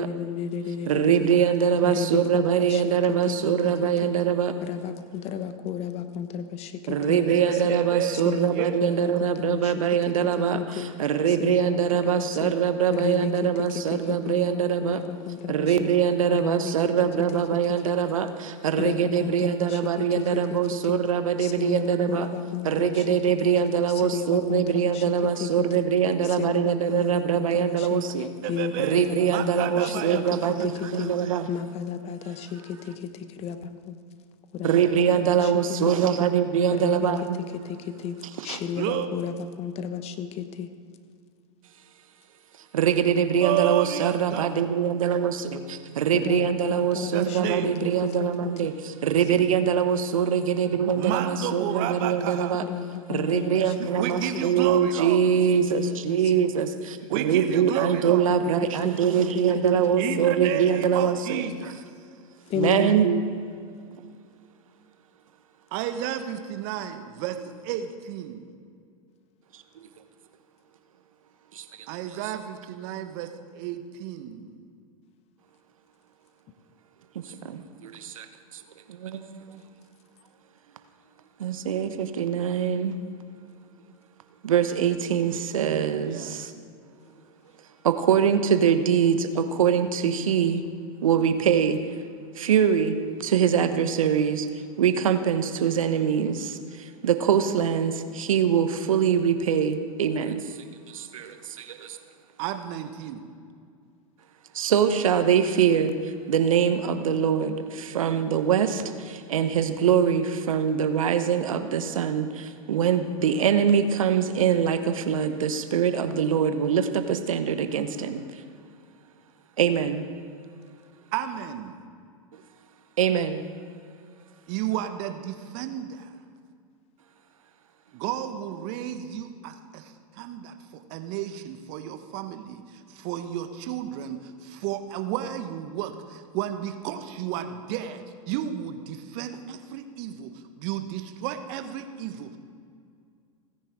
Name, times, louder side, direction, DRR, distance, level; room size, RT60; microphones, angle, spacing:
voice 1, 0.0-1.4 1.8-4.1 4.6-7.7 8.1-8.6 8.8-10.9 11.3-12.5 12.9-15.9 16.3-18.0 18.8-21.0 21.4-23.5 23.9-25.9 26.2-34.0 34.5-36.3 36.7-40.7 46.1-48.3 48.6-48.7 49.2-49.6 52.6-54.7 55.6-56.5 58.3-60.2 62.5-63.0, left 7 dB, 35° left, 10 dB, 1.2 m, -33 dB
voice 2, 0.9-4.5 6.9-10.6 11.0-15.0 15.5-22.3 22.6-28.3 28.8-31.5 34.6-37.4 38.5-38.6 42.7-52.7 53.1-61.5 62.6-63.2 69.5-69.9 71.5-71.9 77.1-78.3 78.5-78.6 78.9-79.6 81.4-83.0 84.4-86.5 87.8-90.6 91.0-91.8 92.4-94.5 94.8-100.5 100.9-102.0 104.5-118.4 119.6-120.0 123.0-123.4, right 8 dB, 70° right, 9 dB, 1.1 m, -23 dB
voice 3, 7.3-8.2 8.5-8.8 28.4-29.0 29.3-30.2 38.8-39.1 43.4-44.6 47.1-47.8 51.0-52.6 54.0-55.3 57.1-58.3 60.0-61.7 65.7-68.4 71.9-74.6 86.0-86.4 102.4-103.2 121.1-121.8 124.5-126.1 127.9-140.3 140.6-142.4, right 11 dB, 50° right, 8 dB, 1.3 m, -32 dB
30.0 x 10.0 x 3.7 m, 2.2 s
figure-of-eight pair, 95°, 18 cm